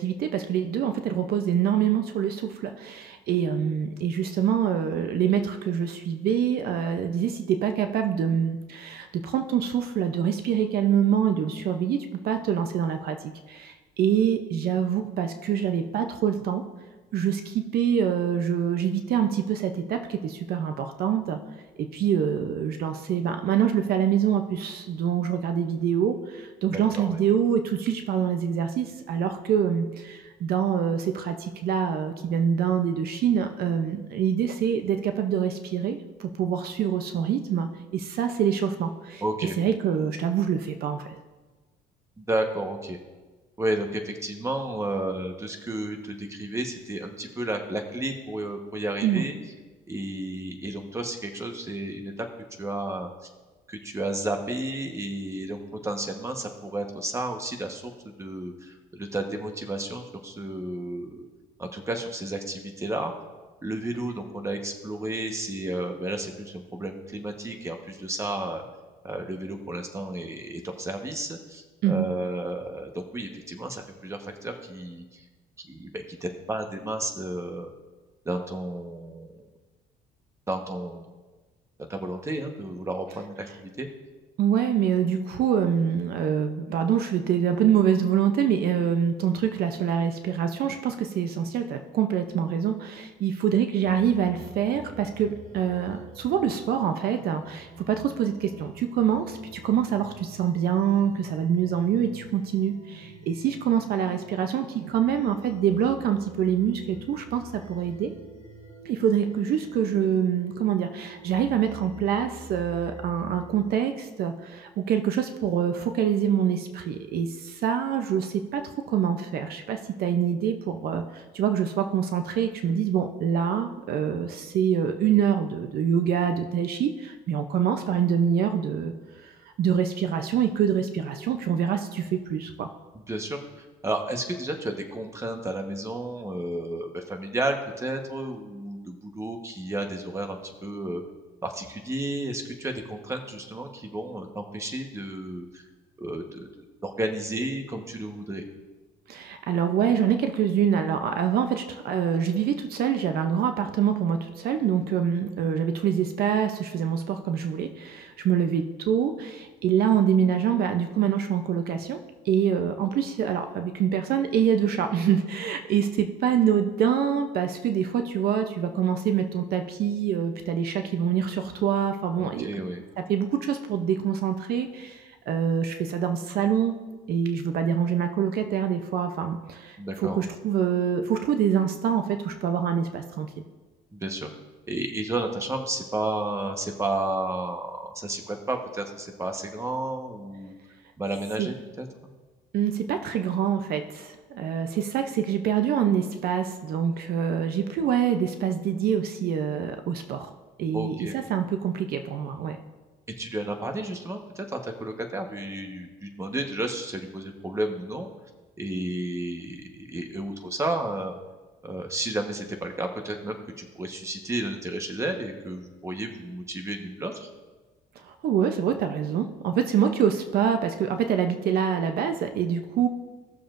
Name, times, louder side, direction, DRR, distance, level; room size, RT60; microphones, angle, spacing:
voice 1, 0.0-13.2 13.5-16.6 17.1-21.4 21.8-39.2 39.6-41.2 49.0-49.2 71.8-72.1 84.4-108.1 108.8-128.9 129.2-132.7 149.1-162.0 162.2-172.5 173.1-176.8 177.1-179.8 180.0-183.4 191.4-191.5 192.5-200.3 200.6-202.6 218.0-222.9, right 8 dB, 65° right, 7 dB, 0.7 m, -25 dB
voice 2, 26.7-27.2 39.2-39.5 42.2-43.0 43.6-49.4 49.9-52.2 52.6-53.1 53.7-57.9 58.2-61.3 61.6-63.1 63.6-68.6 69.0-75.2 75.6-77.7 78.2-79.5 80.5-81.1 81.9-83.9 133.1-141.0 141.4-145.6 146.0-146.5 146.8-148.4 172.2-172.8 179.8-180.2 183.9-184.3 184.7-190.5 191.0-191.9 200.7-201.1 203.2-208.1 208.6-211.1 211.6-217.3, right 1 dB, 15° right, 4 dB, 1.2 m, -32 dB
sound 1, 93.8-113.8, right 2 dB, 40° right, 1.3 m, -48 dB
17.0 x 6.9 x 2.6 m, 1.3 s
cardioid pair, 110°, 17 cm